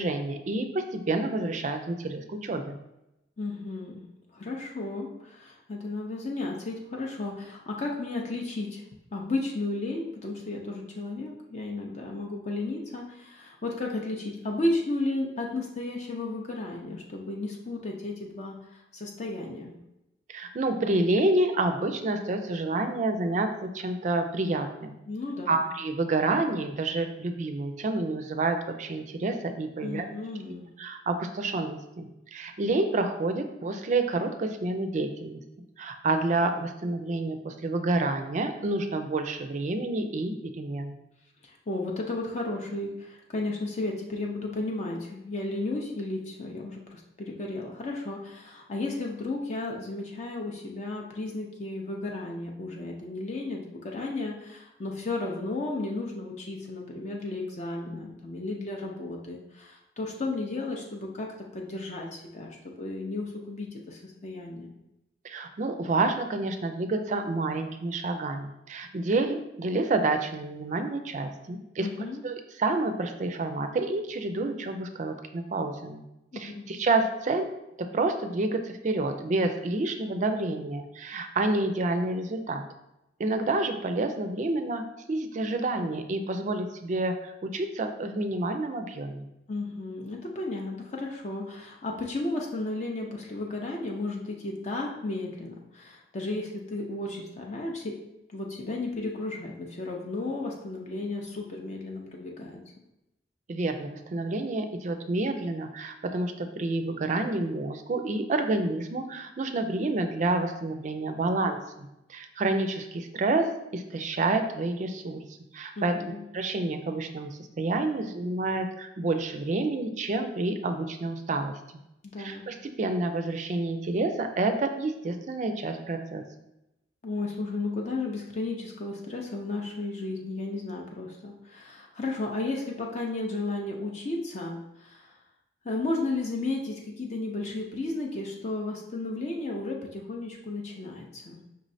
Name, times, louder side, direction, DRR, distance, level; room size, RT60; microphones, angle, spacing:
voice 1, 0.0-2.8 20.3-25.0 25.5-30.1 30.5-35.4 35.8-40.9 65.2-71.9 72.2-76.0 76.3-77.5 77.8-82.6 83.2-89.3 103.5-115.2 115.5-115.9 116.3-121.5 122.2-126.2, right 2 dB, 40° right, 7 dB, 0.4 m, -29 dB
voice 2, 3.4-4.0 4.3-8.8 9.1-19.7 25.1-25.6 29.8-30.7 41.4-64.7 71.8-72.3 76.3-76.7 89.5-98.0 98.3-102.6 115.8-116.2 122.1-122.5 127.0-135.2 135.6-141.4, left 2 dB, 40° left, 0 dB, 0.5 m, -34 dB
5.4 x 3.1 x 2.6 m, 0.89 s
head